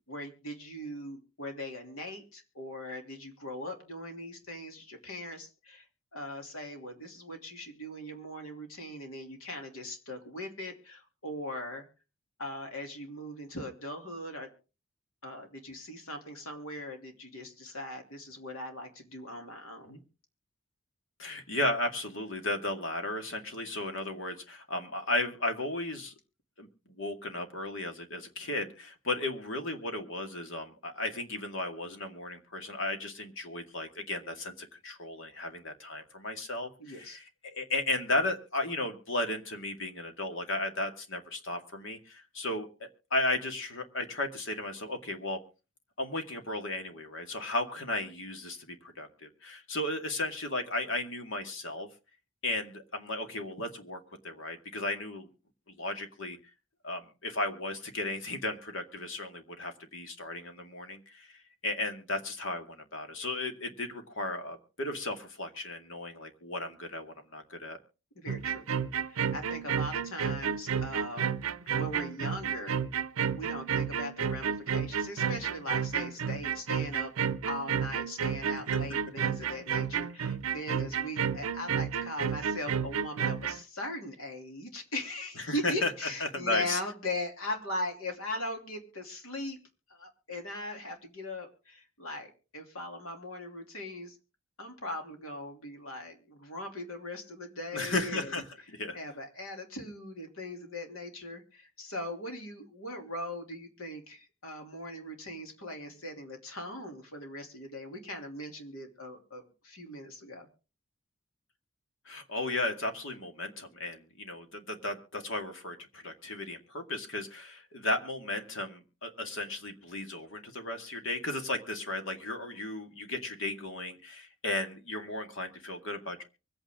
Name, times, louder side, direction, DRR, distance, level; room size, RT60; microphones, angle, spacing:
voice 1, 0.1-5.8 6.1-11.9 12.4-14.5 15.2-20.0 36.8-37.2 68.1-68.7 69.0-71.3 71.7-72.8 73.3-77.1 77.4-89.6 89.9-94.2 94.6-98.3 98.9-110.5, left 1 dB, 80° left, 4 dB, 2.9 m, -40 dB
voice 2, 21.2-26.1 26.6-26.7 27.0-42.7 43.1-45.4 46.0-51.9 52.4-55.3 55.8-56.4 56.8-67.8 85.5-85.9 86.2-86.8 97.7-99.0 112.1-126.2, left 2 dB, 65° left, 5 dB, 2.2 m, -35 dB
sound 1, 68.3-83.6, right 7 dB, 80° right, 0.6 m, -31 dB
24.0 x 8.9 x 3.7 m, 0.32 s
head